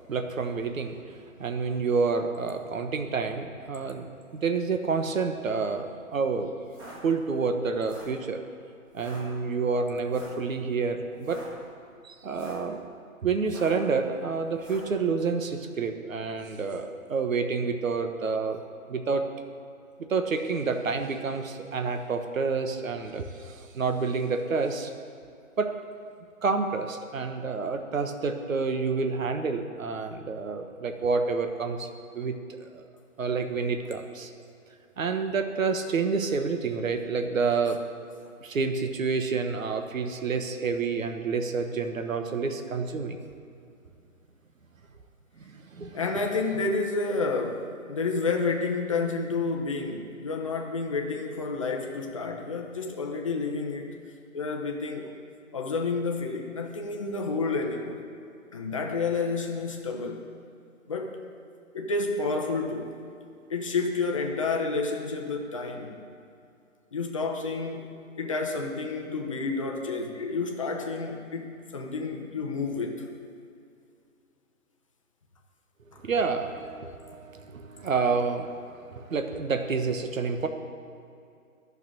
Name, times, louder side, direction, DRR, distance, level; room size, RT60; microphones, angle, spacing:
voice 1, 0.1-4.1 4.3-6.5 7.0-8.4 8.9-11.4 12.0-12.8 13.2-18.6 18.9-19.3 20.0-24.9 25.6-25.7 26.4-32.8 33.2-34.3 35.0-37.8 38.4-43.2 45.4-46.0 76.0-80.5, right 4 dB, 65° right, 7 dB, 1.3 m, -29 dB
sound 1, 6.7-7.0 7.7-8.2 8.9-9.2 10.1-10.4 11.1-11.5 12.2-12.7 13.4-13.9 14.6-14.9, right 1 dB, 15° right, 2.1 m, -46 dB
voice 2, 45.9-53.9 54.3-55.1 55.5-58.0 58.5-60.2 60.9-61.2 61.7-63.0 63.5-66.0 66.9-71.5 71.7-73.1 75.9-76.0, left 4 dB, 25° left, 1 dB, 0.8 m, -30 dB
11.5 x 6.9 x 8.8 m, 2.5 s
hypercardioid pair, 165°, 42 cm